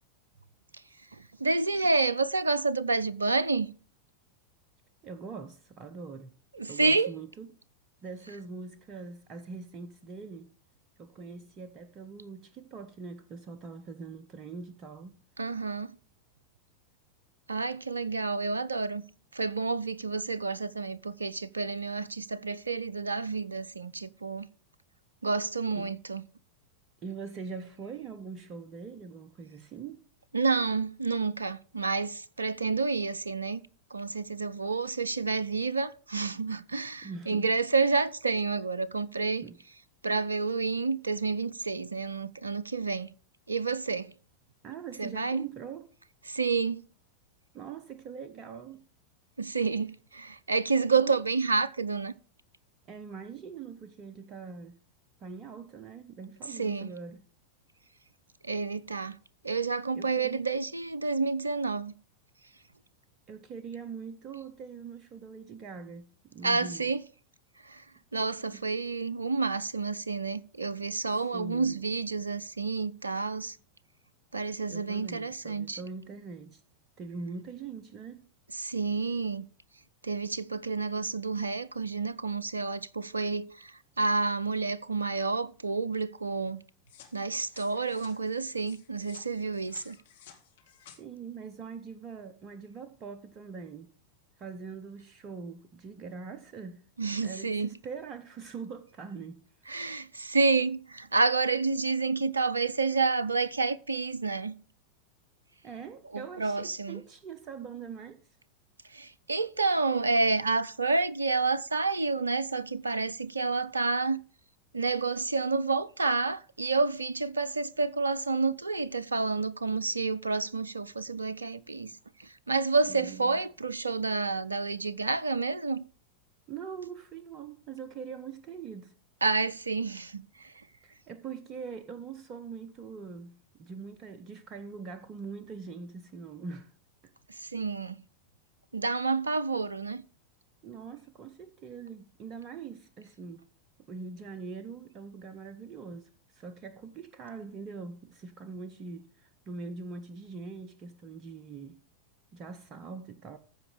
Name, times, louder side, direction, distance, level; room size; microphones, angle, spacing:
voice 1, 1.1-3.7 6.5-7.1 15.4-15.9 17.5-19.0 19.3-24.5 25.2-26.2 30.3-33.6 33.9-39.4 40.0-43.1 43.5-44.1 45.0-45.4 46.3-46.8 49.4-52.1 56.5-56.9 58.4-59.2 59.4-61.9 66.4-67.0 67.6-67.8 68.1-73.6 74.3-75.8 78.5-79.5 80.0-86.6 87.1-90.0 97.0-97.7 99.7-104.6 106.1-107.0 108.9-114.2 114.7-125.8 129.2-130.7 137.3-138.0 138.7-140.0, right 4 dB, 75° right, 0.4 m, -29 dB
voice 2, 5.0-6.3 6.7-7.5 8.0-10.5 11.0-15.2 25.8-26.0 27.0-30.0 37.0-37.5 39.4-39.6 44.6-45.9 47.5-48.8 51.0-51.1 52.9-54.8 55.2-57.2 59.9-60.5 63.3-66.9 68.5-68.6 71.3-71.8 74.7-76.6 77.0-78.3 91.0-93.9 94.4-96.8 97.2-99.4 105.6-108.3 122.8-123.4 126.5-129.0 130.8-136.7 137.0-137.1 140.6-143.5 143.9-151.8 152.3-153.4, right 5 dB, 30° right, 0.7 m, -43 dB
sound 1, 86.9-91.0, left 9 dB, 60° left, 1.9 m, -55 dB
14.0 x 5.0 x 5.0 m
figure-of-eight pair, 90°, 0 cm